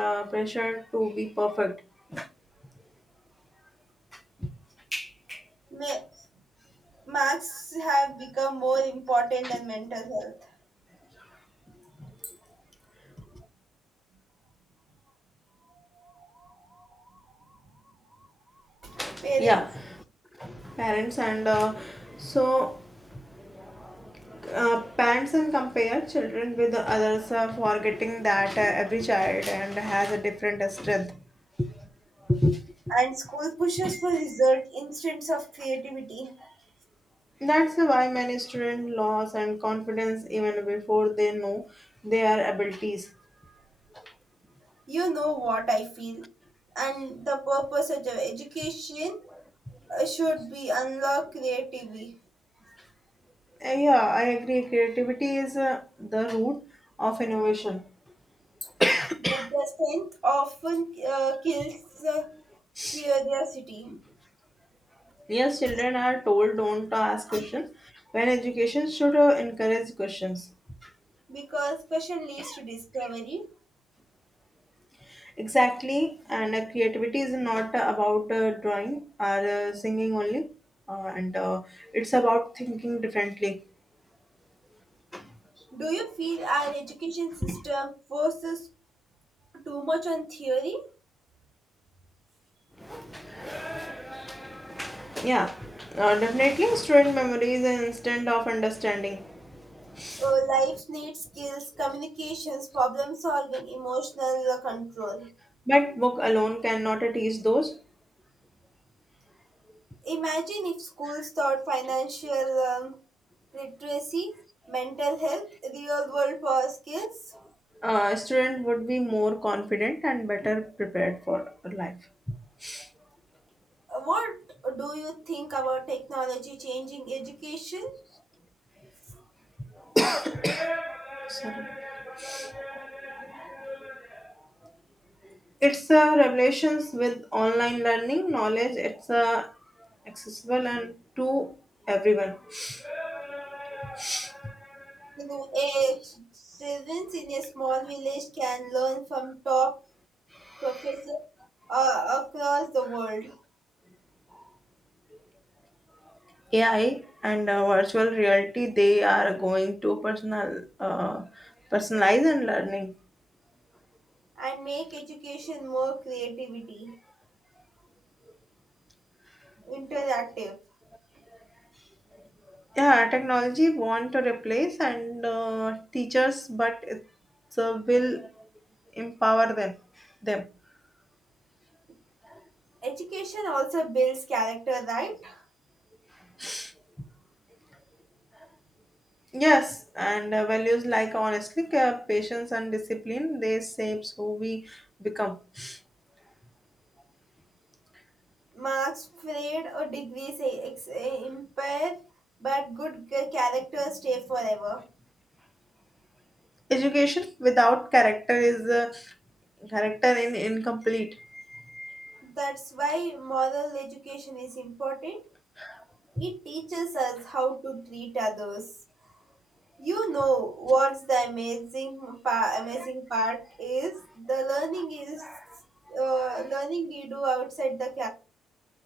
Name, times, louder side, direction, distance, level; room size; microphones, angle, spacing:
voice 1, 0.0-1.8 2.1-2.3 4.9-5.4 19.0-19.7 20.4-22.8 23.1-31.2 31.6-31.7 32.3-32.6 33.8-34.0 37.4-41.6 42.0-43.1 53.6-56.6 57.0-57.8 58.8-59.5 62.8-63.0 63.9-64.0 65.3-67.7 68.1-70.5 72.4-72.6 73.0-73.1 75.1-80.5 80.9-83.6 85.1-85.2 87.4-87.6 92.8-100.2 105.7-107.8 117.8-122.0 122.6-122.9 129.9-134.3 135.6-139.5 140.1-141.5 141.9-145.0 150.6-150.8 156.5-162.9 172.7-177.0 177.6-178.3 179.0-179.8 180.2-180.5 186.4-186.7 189.3-195.8 206.7-209.1 209.7-212.2 215.6-215.8 216.2-216.3 225.2-225.4 226.1-226.4, equal, ahead, 0.4 m, -26 dB
voice 2, 7.1-10.3 16.2-16.9 18.8-19.5 32.9-36.3 44.9-46.2 46.8-49.2 49.9-52.1 59.3-62.3 62.9-63.9 67.3-67.5 71.3-73.5 85.7-88.7 89.7-90.8 100.2-105.3 110.0-112.9 113.5-114.3 114.7-117.1 123.9-124.4 124.6-127.9 145.2-146.1 146.4-149.8 150.6-151.2 151.7-153.3 164.4-166.9 169.7-170.5 182.8-185.4 198.5-202.0 202.4-204.8 212.2-215.2 216.2-218.6 219.8-225.2 225.9-228.1, right 3 dB, 40° right, 1.8 m, -29 dB
3.7 x 2.1 x 3.0 m
hypercardioid pair, 55°, 0 cm